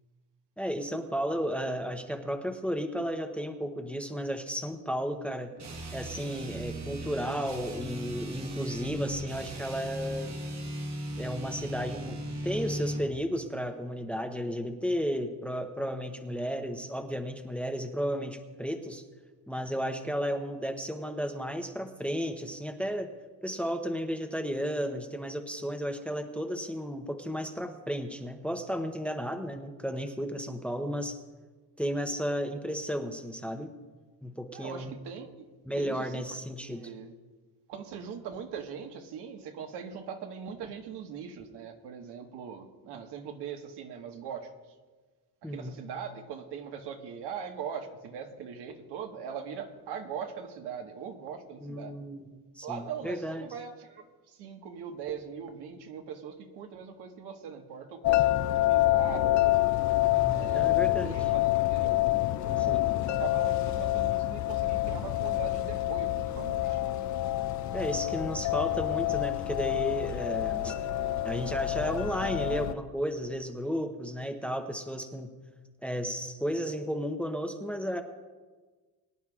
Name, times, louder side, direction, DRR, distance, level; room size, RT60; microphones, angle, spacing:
voice 1, 0.6-5.5 5.9-10.3 11.2-19.0 19.5-23.1 23.4-31.2 31.8-33.7 34.2-34.9 35.6-36.9 45.4-45.8 51.6-53.4 58.3-58.5 60.1-61.1 62.7-62.8 67.7-70.8 71.2-75.3 75.8-78.0, equal, 5° left, 5 dB, 0.8 m, -33 dB
sound 1, 5.6-13.1, right 1 dB, 40° right, 1.5 m, -37 dB
voice 2, 16.1-16.8 34.5-35.5 35.8-36.3 36.6-37.1 37.7-44.5 45.4-52.0 52.6-59.7 60.3-66.8, right 7 dB, 75° right, 4 dB, 1.6 m, -41 dB
sound 2, 58.0-72.7, left 16 dB, 45° left, 0.5 m, -27 dB
23.0 x 11.0 x 2.4 m, 1.3 s
cardioid pair, 135°, 41 cm